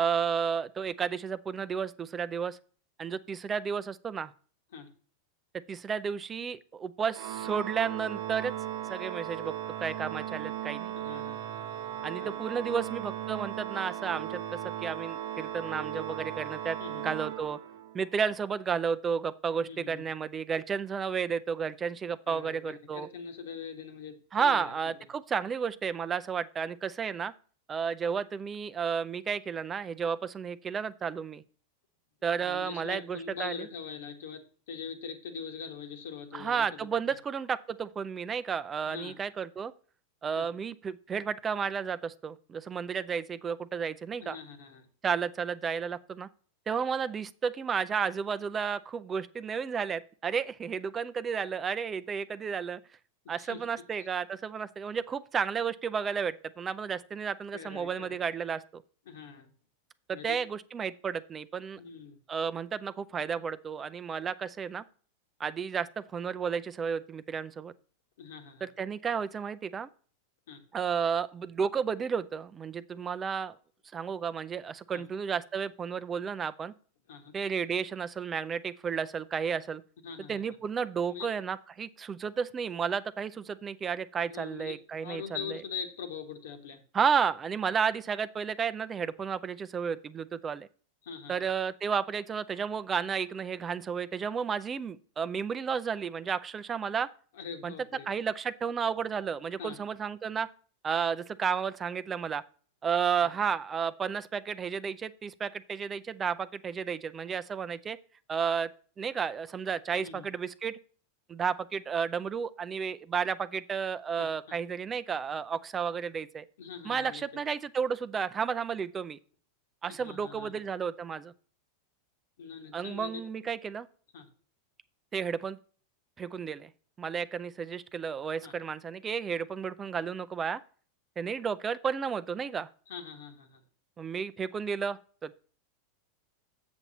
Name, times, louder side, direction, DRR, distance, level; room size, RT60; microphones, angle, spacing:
voice 1, 0.0-2.6 3.0-4.3 5.7-8.5 8.9-10.9 12.0-16.8 17.0-17.6 17.9-23.1 24.3-27.3 27.7-31.4 32.2-33.7 36.3-39.7 40.2-44.4 45.0-46.3 46.7-52.8 53.3-58.8 60.1-61.8 62.3-64.8 65.4-67.7 68.6-69.9 70.7-73.5 73.9-76.7 77.3-79.8 80.3-85.2 86.9-90.7 91.3-97.1 97.6-97.7 98.1-100.5 100.8-102.4 102.8-108.0 108.3-108.7 109.0-110.8 111.3-116.4 116.8-119.2 119.8-121.3 122.7-123.9 125.1-125.6 126.2-126.7 127.0-130.6 131.2-132.7 134.0-135.3, right 6 dB, 20° right, 14 dB, 0.4 m, -32 dB
Organ, 7.1-18.0, right 11 dB, 75° right, 0.8 m, -37 dB
voice 2, 11.0-12.8 16.8-17.2 19.6-20.0 22.3-24.9 32.4-36.9 38.8-39.1 40.4-40.5 44.2-44.9 53.3-53.6 54.0-54.1 57.5-58.1 59.0-59.5 60.1-60.4 61.8-62.2 68.2-68.7 70.5-70.6 74.9-75.0 77.1-77.3 80.0-80.4 81.0-81.3 84.3-84.7 85.0-86.8 91.0-91.5 97.3-98.1 99.6-99.8 103.2-103.3 109.9-110.3 114.2-114.3 116.6-117.2 119.9-120.5 122.4-123.2 124.1-124.3 128.4-128.5 132.9-133.6, left 6 dB, 80° left, 5 dB, 1.6 m, -43 dB
7.1 x 6.9 x 4.2 m, 0.42 s
supercardioid pair, 130°, 0 cm